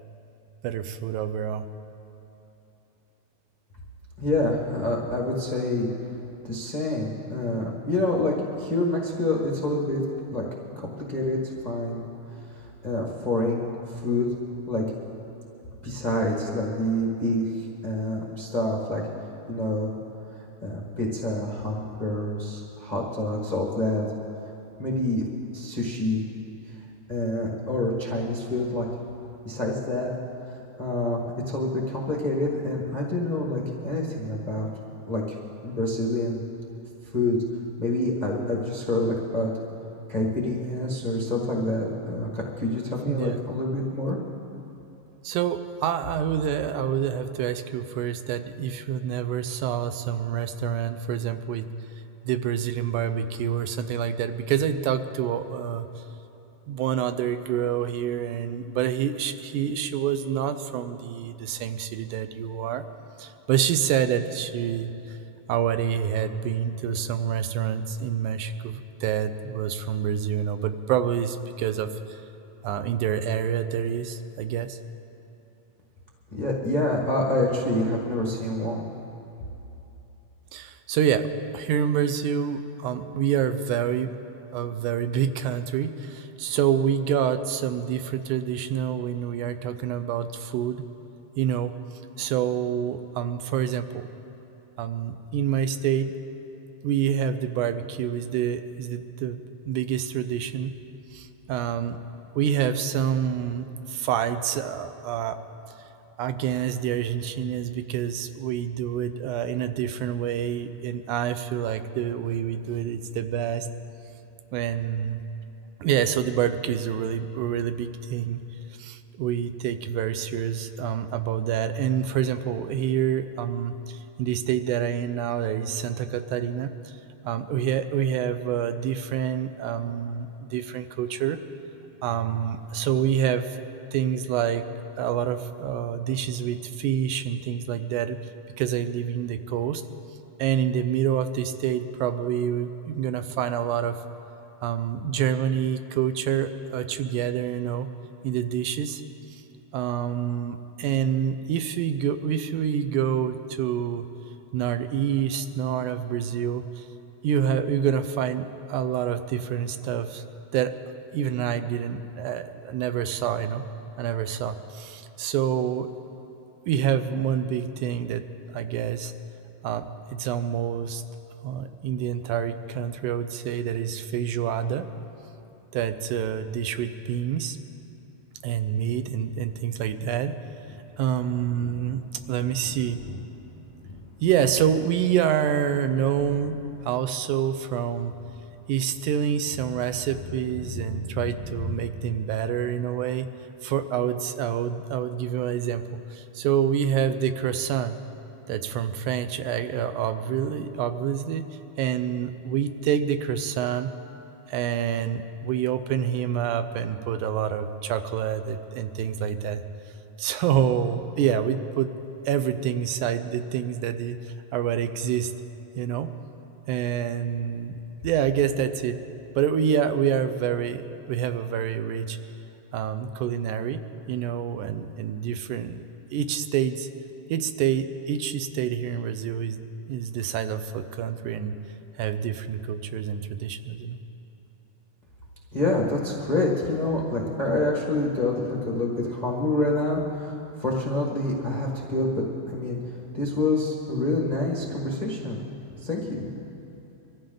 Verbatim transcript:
better food overall. Yeah, uh, I would say the same. Uh, you know, like here in Mexico, it's a little bit like complicated to find uh, foreign food. Like besides like the big um, stuff, like you know, uh, pizza, hamburgers, hot dogs, all of that. Maybe sushi uh, or Chinese food. Like besides that, uh, it's a little bit complicated, and I don't know like anything about like Brazilian food. Maybe I I've just heard like about caipirinhas or stuff like that. Uh, ca- could you tell me Yeah. like a little bit more? So I, I would uh, I would have to ask you first that if you never saw some restaurant, for example, with the Brazilian barbecue or something like that, because I talked to uh, one other girl here, and but he she, he she was not from the the same city that you are, but she said that she already had been to some restaurants in Mexico that was from Brazil, you know, but probably it's because of uh, in their area there is, I guess. Yeah, yeah. I, I actually have never seen one. So yeah, here in Brazil, um, we are very a very big country. So we got some different traditional when we are talking about food, you know. So um, for example, um, in my state, we have the barbecue is the is the, the biggest tradition. Um, we have some fights uh, uh, against the Argentinians because we do it uh, in a different way, and I feel like the way we do it is the best. And yeah, so the barbecue is a really a really big thing. We take very serious um, about that. And for example, here um, in the state that I am now, that is Santa Catarina, um, we ha- we have uh, different um, different culture. Um, so we have things like a lot of uh, dishes with fish and things like that because I live in the coast. And in the middle of the state, probably you're gonna find a lot of um, Germany culture uh, together, you know, in the dishes. Um, and if we go, if we go to northeast, north of Brazil, you have you're gonna find a lot of different stuff that even I didn't uh, never saw. You know, I never saw. So we have one big thing that I guess uh, it's almost uh, in the entire country. I would say that is feijoada. That's a dish with beans and meat and, and things like that. Um, let me see. Yeah, so we are known also from stealing some recipes and try to make them better in a way. For I would s- I would, I would give you an example. So we have the croissant that's from French, uh, obviously, obviously, and we take the croissant and we open him up and put a lot of chocolate and, and things like that. So yeah, we put everything inside the things that i- already exist, you know, and yeah, I guess that's it. But we are we are very we have a very rich um, culinary, you know, and, and different each state each state each state here in Brazil is is the size of a country and have different cultures and traditions. You know? Yeah, that's great. You know, like I actually got like a little bit hungry right now. Fortunately, I have to go, but I mean, this was a really nice conversation. Thank you.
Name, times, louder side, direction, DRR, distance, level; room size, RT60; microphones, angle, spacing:
voice 1, 0.6-1.7 43.1-43.4 45.2-51.7 52.3-55.9 56.7-62.8 63.2-65.2 65.5-72.2 72.6-74.8 80.5-81.3 81.5-84.1 84.5-90.8 91.4-91.7 92.2-94.1 94.8-96.1 96.8-100.8 101.1-102.0 102.4-105.4 106.2-113.7 114.5-115.2 115.8-118.4 118.8-126.9 127.2-131.4 132.0-133.5 133.9-134.7 135.0-138.2 138.6-139.8 140.4-144.0 144.6-147.9 148.2-149.0 149.7-154.1 154.5-156.9 157.2-160.2 160.5-160.7 161.1-163.7 164.0-165.9 166.7-168.3 168.5-169.1 169.6-169.9 170.1-171.0 171.4-174.9 175.7-177.6 178.4-180.4 181.0-182.0 182.3-183.0 184.2-188.1 188.7-193.3 193.6-198.0 198.5-201.5 201.8-203.9 204.5-209.6 210.2-211.9 212.3-214.2 214.5-215.3 215.8-216.1 216.7-217.8 218.0-219.0 219.4-222.2 222.7-225.8 226.1-226.9 227.3-229.6 229.9-231.6 232.0-234.0, right 9 dB, 80° right, 10 dB, 2.1 m, -27 dB
voice 2, 4.2-5.9 6.4-10.0 10.3-10.5 10.8-12.0 12.5-14.3 14.7-14.8 15.8-19.0 19.5-19.9 20.6-24.1 24.8-25.2 25.5-26.3 27.1-28.9 29.4-30.1 30.8-31.2 31.5-34.7 35.1-35.2 35.6-36.4 37.1-37.4 37.8-39.5 40.1-44.2 76.3-78.9 235.5-240.3 240.6-242.8 243.1-245.4 245.8-246.2, left 2 dB, 85° left, -4 dB, 0.3 m, -27 dB
Thunder, 178.5-192.2, left 4 dB, 35° left, 0.8 m, -42 dB
24.0 x 14.5 x 3.9 m, 3.0 s
omnidirectional pair, 3.6 m